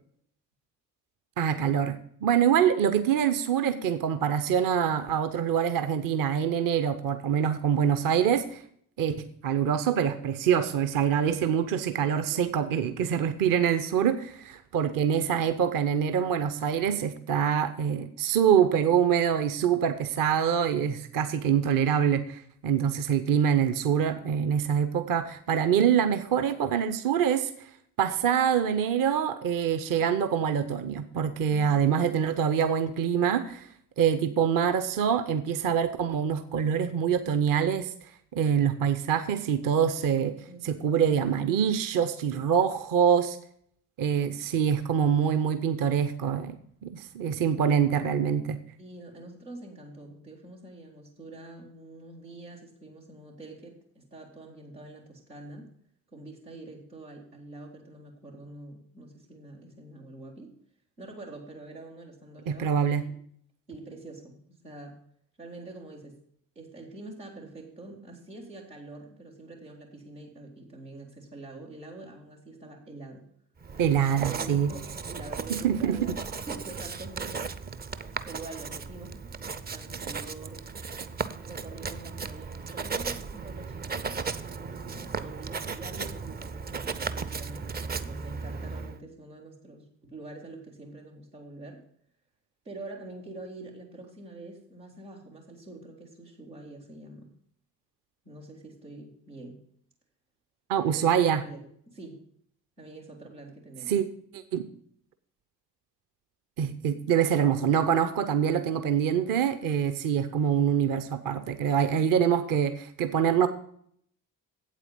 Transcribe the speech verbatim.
Ah, calor. Bueno, igual lo que tiene el sur es que en comparación a, a otros lugares de Argentina, en enero, por lo menos con Buenos Aires, es caluroso, pero es precioso. Se agradece mucho ese calor seco que, que se respira en el sur, porque en esa época, en enero, en Buenos Aires está eh, súper húmedo y súper pesado y es casi que intolerable. Entonces el clima en el sur, eh, en esa época, para mí la mejor época en el sur es pasado enero, eh, llegando como al otoño, porque además de tener todavía buen clima, eh, tipo marzo, empieza a haber como unos colores muy otoñales eh, en los paisajes y todo se, se cubre de amarillos y rojos. Eh, sí, es como muy, muy pintoresco, eh, es, es imponente realmente. Y a nosotros nos encantó. Te digo, fuimos a Villangostura unos días, estuvimos en un hotel que estaba todo ambientado en la Toscana, con vista directo al, al lago, que ahorita no me acuerdo, no, no sé si el na- es el Nahuel Huapi. No recuerdo, pero era uno de los tantos Es lagos probable. y precioso. O sea, realmente como dices, esta- el clima estaba perfecto, así hacía calor, pero siempre teníamos la piscina y, ta- y también acceso al lago. Y el lago aún así estaba helado. Helada, sí. Helado y, y claro, dices antes de que igual nos metimos en tanto calor, recorrimos las playas, recorrimos un pueblo chiquito donde ya había laguna, efectivamente, que nos encanta, realmente es uno de nuestros lugares a los que siempre nos gusta volver. Pero ahora también quiero ir la próxima vez más abajo, más al sur, creo que es Ushuaia se llama. No sé si estoy bien, Ah, pero quiero ir Ushuaia. por ahí. Sí, también es otro plan que tenemos. Sí, eh, eh, debe ser hermoso. No conozco, también lo tengo pendiente. Eh, sí, es como un universo aparte, creo. Ahí, ahí tenemos que, que ponernos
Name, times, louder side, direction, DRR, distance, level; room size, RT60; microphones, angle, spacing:
voice 1, 1.4-8.6 9.0-27.7 28.0-33.7 34.0-37.9 38.3-40.3 40.6-43.4 44.0-46.6 46.8-48.6 62.5-63.0 73.8-74.7 75.6-76.1 100.7-101.4 103.9-104.0 104.3-104.7 106.6-113.5, right 8 dB, 45° right, 11 dB, 0.8 m, -25 dB
voice 2, 12.0-12.4 40.5-41.2 47.7-47.8 48.8-55.7 56.1-60.6 61.0-62.7 63.0-63.1 63.7-65.0 65.4-66.2 66.6-73.3 73.9-74.0 74.2-76.2 76.5-77.5 78.3-80.6 81.4-91.8 92.7-97.3 98.2-99.6 100.9-102.3 102.8-104.0, right 2 dB, 85° right, 1 dB, 2.0 m, -45 dB
Writing, 73.6-89.0, right 5 dB, 20° right, 0.6 m, -36 dB
8.3 x 8.3 x 5.4 m, 0.64 s
figure-of-eight pair, 40°, 47 cm